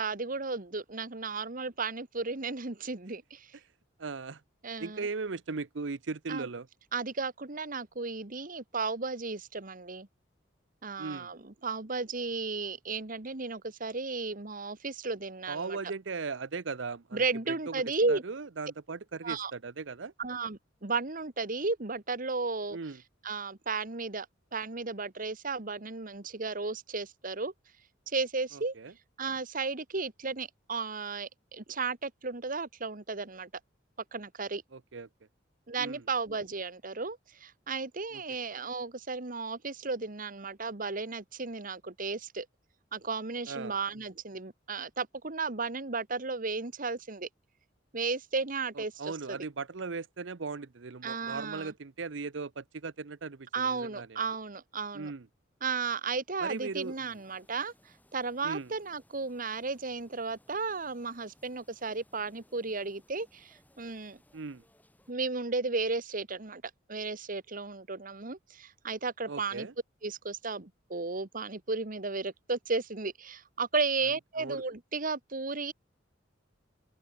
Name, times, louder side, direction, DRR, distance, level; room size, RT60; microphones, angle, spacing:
voice 1, 0.0-3.5 4.6-5.1 6.3-6.5 6.9-10.1 10.8-15.8 17.1-18.2 19.2-19.5 20.2-22.8 23.2-24.3 24.5-27.5 28.1-28.7 29.2-33.5 34.1-34.6 35.7-42.5 42.9-47.3 47.9-49.4 51.0-51.7 53.5-55.1 55.6-57.7 58.1-64.2 65.1-66.6 66.9-69.7 70.0-75.7, right 4 dB, 45° right, 1.5 m, -34 dB
voice 2, 4.0-4.4 4.8-6.7 11.0-11.3 15.5-17.8 18.1-20.1 22.7-23.0 28.5-28.9 34.7-35.1 35.8-36.0 38.1-38.2 43.5-43.8 48.8-54.2 54.9-55.3 56.4-57.2 58.4-58.7 64.3-64.6 69.3-69.7 74.4-74.6, right 4 dB, 75° right, 0.8 m, -38 dB
sound 1, 56.5-65.1, left 1 dB, 10° left, 4.8 m, -65 dB
open air
head